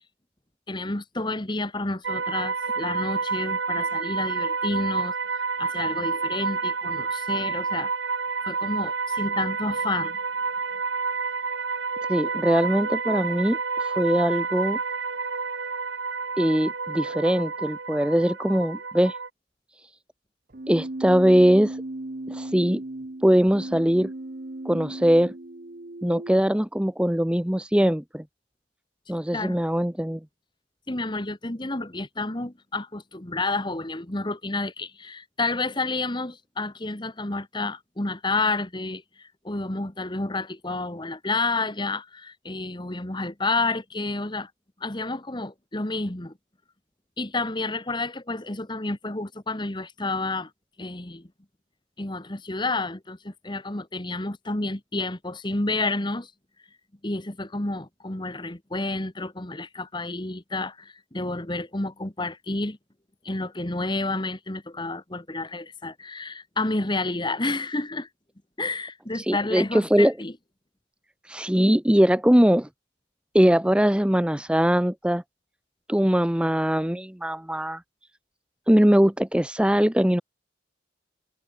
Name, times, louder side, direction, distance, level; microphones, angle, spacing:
voice 1, 0.7-7.9 8.5-10.2 29.3-29.6 30.9-44.5 44.8-46.3 47.2-50.5 50.8-51.3 52.0-56.3 57.0-62.8 63.2-68.1 68.6-70.3, left 2 dB, 25° left, 1.5 m, -30 dB
sound 1, 2.0-19.3, right 4 dB, 65° right, 1.8 m, -29 dB
voice 2, 12.1-14.8 16.4-19.2 20.7-21.8 22.3-22.8 23.2-24.1 24.6-25.3 26.0-28.2 29.1-30.2 69.1-70.1 71.3-72.7 73.3-75.2 75.9-77.8 78.7-80.2, equal, 5° right, 0.7 m, -21 dB
Keyboard (musical), 20.5-26.5, right 2 dB, 45° right, 1.0 m, -36 dB
head